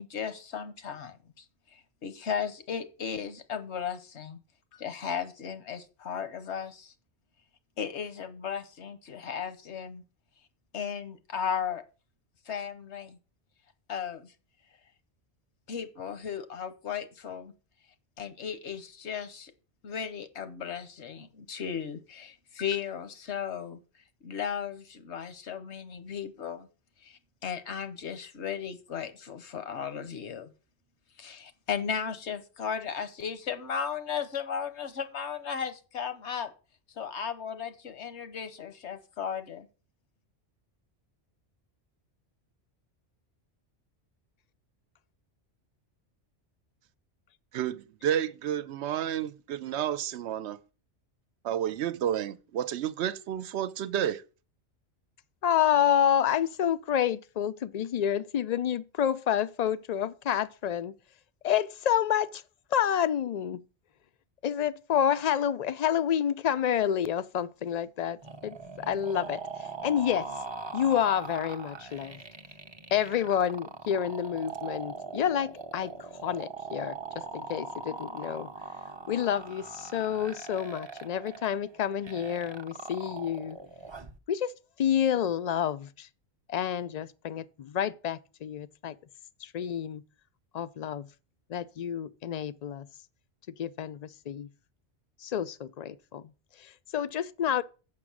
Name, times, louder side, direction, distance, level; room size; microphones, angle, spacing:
voice 1, 0.0-1.4 1.7-4.4 4.7-6.9 7.8-10.0 10.7-11.8 12.5-13.2 13.9-14.3 15.7-17.5 18.2-19.5 19.8-23.8 24.2-26.7 27.0-30.5 31.2-36.5 37.0-39.7, left 7 dB, 80° left, 1.3 m, -35 dB
voice 2, 47.5-50.6 51.4-54.2, right 10 dB, 80° right, 0.9 m, -31 dB
voice 3, 55.4-60.9 61.4-62.4 62.7-63.6 64.4-70.4 70.7-72.2 72.9-78.5 79.1-83.6 84.3-86.1 86.5-89.0 89.4-90.0 90.5-91.1 91.5-92.9 93.5-94.5 95.2-97.6, left 9 dB, 55° left, 0.4 m, -29 dB
sound 1, 68.2-84.2, right 4 dB, 30° right, 0.6 m, -41 dB
7.5 x 6.1 x 6.2 m
omnidirectional pair, 1.1 m